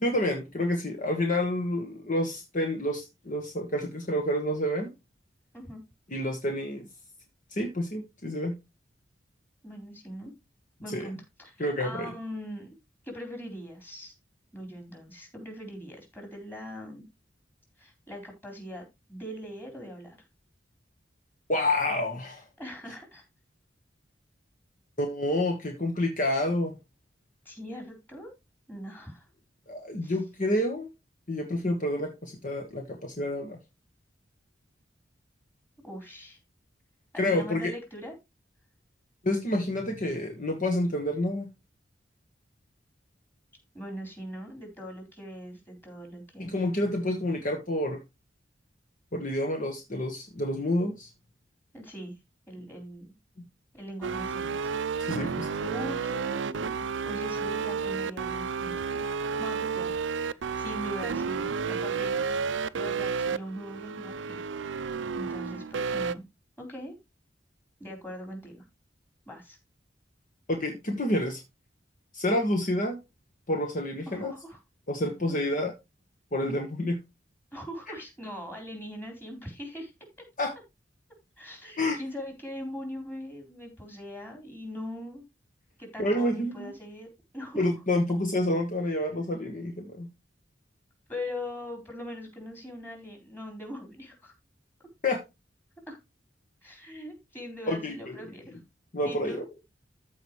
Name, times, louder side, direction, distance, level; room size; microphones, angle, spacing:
voice 1, 0.0-4.9 6.1-6.9 7.5-8.5 10.9-11.1 11.6-12.1 21.5-22.4 25.0-26.7 29.7-30.9 31.3-33.6 37.2-37.7 39.2-41.5 46.4-48.0 49.1-51.1 55.0-55.5 70.5-71.4 72.1-73.0 73.5-74.3 74.9-75.7 76.3-77.0 80.4-80.5 81.8-82.0 86.0-86.7 87.5-90.1 95.0-95.2 97.7-98.2 98.9-99.4, left 1 dB, 45° left, 1.4 m, -28 dB
voice 2, 9.6-10.3 10.8-12.7 13.0-14.1 14.5-17.0 17.8-20.2 22.6-23.2 27.4-28.3 28.7-29.3 30.0-30.2 35.8-36.4 37.1-38.1 43.7-46.5 51.7-52.1 52.5-53.1 53.7-54.7 55.3-58.7 59.4-59.9 60.2-62.2 62.7-64.4 65.1-66.3 66.6-67.0 67.8-68.6 69.3-69.6 74.1-74.6 75.3-75.4 77.5-79.9 81.4-85.2 85.8-87.7 91.1-94.3 95.9-96.0 96.6-98.6 99.0-99.4, equal, 10° left, 4.0 m, -41 dB
sound 1, 54.0-66.1, right 5 dB, 90° right, 0.5 m, -31 dB
14.0 x 5.0 x 3.1 m
head